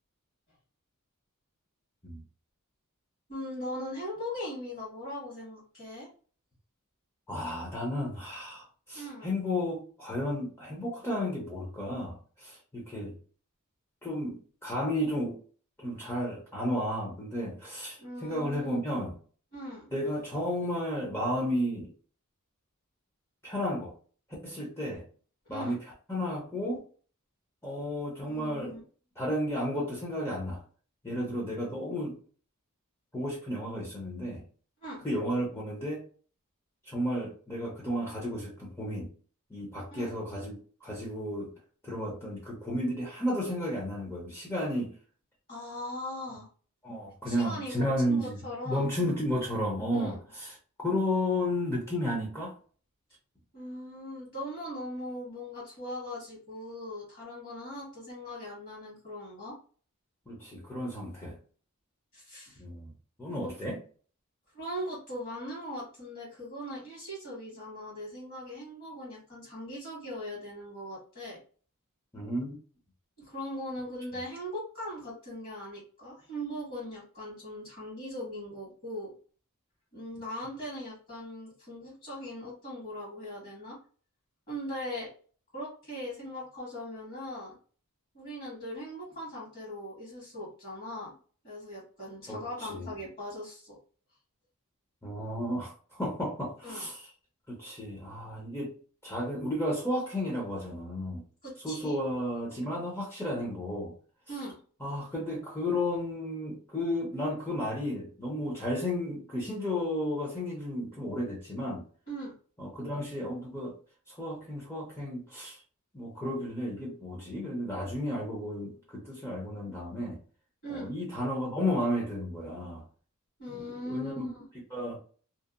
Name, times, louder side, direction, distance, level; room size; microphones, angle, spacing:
voice 1, 3.3-6.1 8.9-9.3 18.0-18.8 19.5-19.9 25.5-25.8 28.2-28.8 34.8-35.0 39.9-40.1 45.5-46.5 47.2-49.1 49.9-50.2 53.5-59.6 62.1-62.6 63.2-63.5 64.5-71.4 73.2-79.1 79.9-83.8 84.5-85.1 85.5-87.5 88.1-91.1 91.4-93.8 96.6-96.9 101.4-102.0 104.3-104.6 112.1-112.3 120.6-120.9 123.4-124.4, equal, 45° left, 1.5 m, -40 dB
voice 2, 7.3-13.2 14.0-14.4 14.6-15.4 15.8-19.2 19.9-21.9 23.4-23.9 24.4-25.1 25.5-26.8 27.6-28.7 29.2-30.6 31.0-32.2 33.1-34.4 35.0-36.0 36.9-39.1 39.5-41.5 41.8-44.9 46.8-48.4 48.6-50.5 50.8-52.5 60.3-61.4 62.6-62.9 63.2-63.8 72.1-72.6 92.3-92.9 95.0-97.1 97.5-98.7 99.0-101.2 101.6-103.9 104.8-111.8 112.6-113.8 114.1-115.6 115.9-120.2 120.7-122.8 123.5-124.3 124.7-125.0, left 1 dB, 10° left, 0.6 m, -33 dB
2.7 x 2.1 x 2.4 m
head